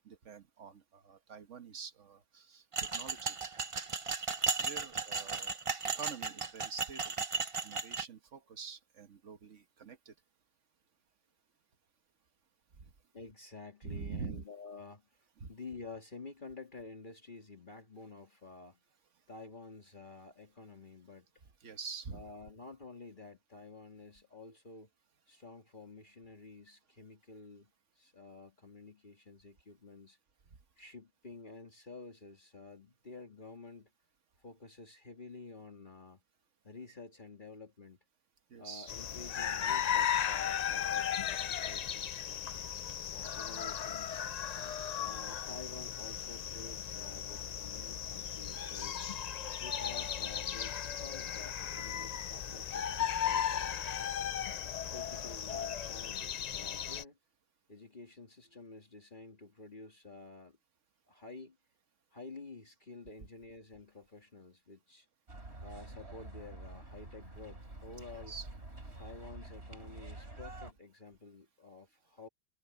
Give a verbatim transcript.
depend on uh, Taiwanese uh, technology. Their uh, economy is very stable, innovation focused, and globally connected. Exactly, and uh, the uh, semiconductor industry is the backbone of uh, Taiwan's uh, economy. But Yes. uh, not only that, Taiwan is also strong for machineries, chemical, uh, communications equipments, shipping, and services. Uh, their government focuses heavily on uh, research and development, uh, Yes. encouraging use of uh, technology for innovations. Uh, Taiwan also trades uh, with many countries, so it has uh, built strong uh, economic partnerships despite uh, political uh, challenges. Uh, their education system is designed to produce uh, high, highly skilled engineers and professionals, which uh, support their uh, high-tech growth. Overall, Yes. Taiwan's economy is perfect example of how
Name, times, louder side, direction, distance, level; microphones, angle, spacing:
voice 1, 0.0-3.3 4.6-5.6 5.9-7.1 7.6-10.1 12.8-12.9 13.8-14.4 15.4-15.5 21.6-22.2 38.5-38.9 68.3-68.5, right 5 dB, 80° right, 1.7 m, -46 dB
sound 1, 2.7-8.0, right 4 dB, 30° right, 0.9 m, -35 dB
voice 2, 13.1-15.1 15.5-18.8 19.3-21.3 22.1-24.9 25.3-27.7 28.0-30.2 30.8-33.9 34.4-36.2 36.6-38.0 38.6-42.4 43.1-44.3 45.0-49.0 49.6-53.8 54.9-57.2 57.7-60.6 61.1-61.6 62.1-65.1 65.6-68.3 69.0-72.3, left 3 dB, 40° left, 2.5 m, -50 dB
sound 2, 38.9-57.0, left 9 dB, 60° left, 0.4 m, -36 dB
sound 3, 65.3-70.7, right 2 dB, 60° right, 4.3 m, -48 dB
omnidirectional pair, 1.2 m